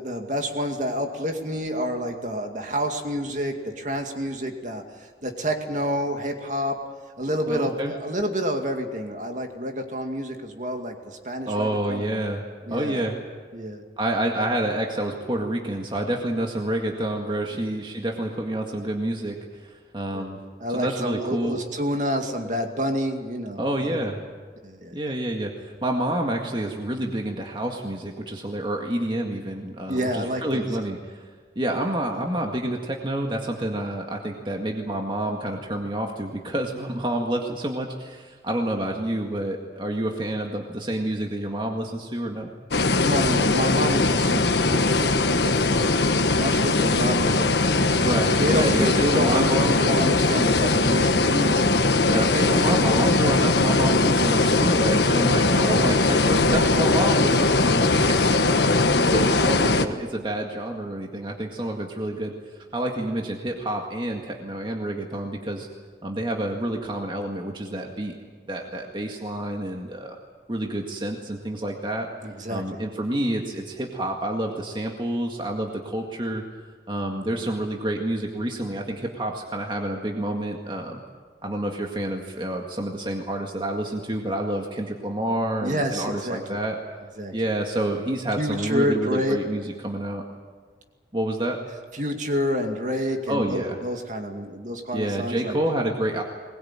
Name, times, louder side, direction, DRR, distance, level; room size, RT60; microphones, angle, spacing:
voice 1, 0.0-4.8 5.2-6.8 7.2-12.0 12.7-13.0 13.5-13.8 17.5-17.6 20.1-20.3 20.6-24.0 24.6-25.0 29.9-30.7 43.0-47.5 48.0-52.0 59.0-59.4 72.2-72.8 85.6-86.6 87.2-87.3 88.4-89.4 91.9-95.6, equal, 45° right, 4 dB, 2.3 m, -28 dB
voice 2, 7.5-7.9 11.5-12.4 12.7-13.2 14.0-20.4 20.7-21.6 23.6-24.2 24.9-31.3 31.6-42.5 47.9-49.8 50.3-50.4 50.9-51.0 52.0-62.3 62.7-65.7 66.0-68.1 68.5-70.2 70.5-72.1 72.5-76.4 76.9-81.0 81.4-86.8 87.3-90.2 91.1-91.6 93.3-93.8 94.9-96.2, right 1 dB, 25° right, 1 dB, 1.9 m, -28 dB
sound 1, 42.7-59.8, left 3 dB, 75° left, 1.4 m, -20 dB
22.0 x 20.5 x 9.0 m, 1.5 s
head